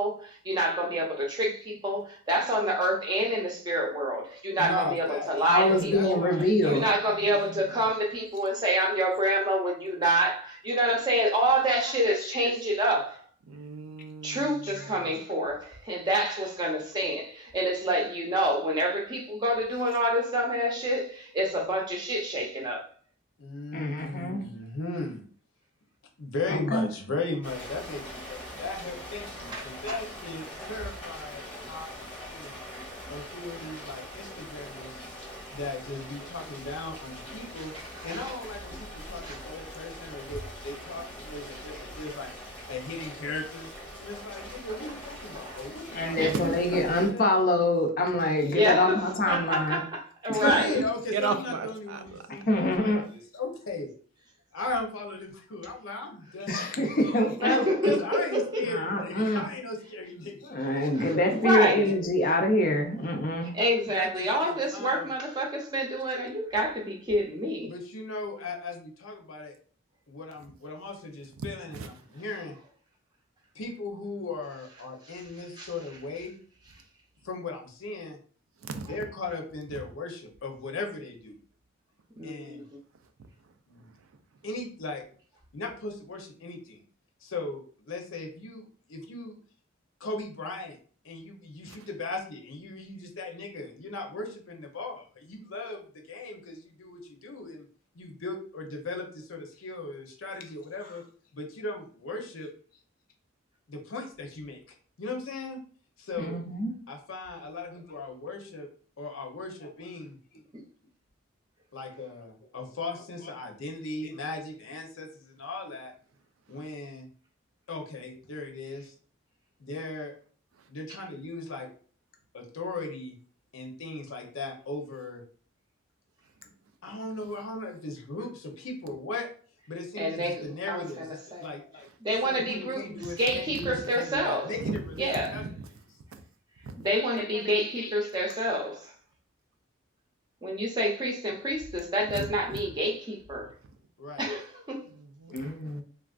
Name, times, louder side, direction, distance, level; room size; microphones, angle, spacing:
voice 1, 0.0-6.2 6.6-13.2 14.2-22.9 29.5-30.0 37.7-38.3 39.2-39.4 45.5-45.6 46.2-46.4 48.4-50.8 57.4-58.6 60.9-61.9 63.5-67.7 75.1-75.2 75.6-75.7 82.2-82.6 110.5-110.6 130.0-131.5 132.0-134.5 135.0-135.3 136.8-138.9 140.4-143.5 144.2-144.8 145.4-145.5, equal, 20° right, 0.6 m, -28 dB
voice 2, 4.6-5.3 5.7-7.3 7.8-7.9 23.4-25.2 26.2-32.5 33.1-35.0 35.5-37.7 38.0-42.3 42.7-43.7 44.0-47.3 50.3-53.9 54.5-57.2 57.8-60.4 60.8-61.5 63.9-65.1 67.6-69.6 70.1-72.6 73.5-76.4 77.2-78.2 78.7-81.4 82.2-82.6 83.7-83.9 84.4-85.0 85.5-86.8 87.2-89.4 90.0-90.8 91.0-97.7 97.9-101.0 101.3-102.5 103.7-104.6 105.0-105.6 106.0-106.4 106.9-108.7 109.0-110.2 111.7-115.9 116.5-117.1 117.7-118.9 119.6-120.1 120.7-121.7 122.3-123.2 123.5-125.2 126.8-129.3 129.7-131.6 132.2-135.4 144.0-144.3, left 2 dB, 85° left, 0.7 m, -37 dB
voice 3, 5.4-6.8 23.7-24.4 26.5-26.9 45.9-49.8 50.3-50.5 52.5-53.0 56.5-57.7 58.7-59.4 60.5-63.5 106.2-106.7 137.8-137.9 145.3-145.8, left 1 dB, 45° left, 0.4 m, -25 dB
voice 4, 7.1-7.8 13.5-15.0 46.2-46.5 50.7-52.2 71.4-71.9 78.6-78.9 91.7-91.8 133.0-133.6 134.5-134.8 135.2-135.6 136.7-136.8 142.1-142.6 144.9-145.8, right 5 dB, 90° right, 0.4 m, -36 dB
Rain, 27.4-47.1, equal, 5° left, 0.9 m, -43 dB
3.2 x 2.4 x 2.4 m
head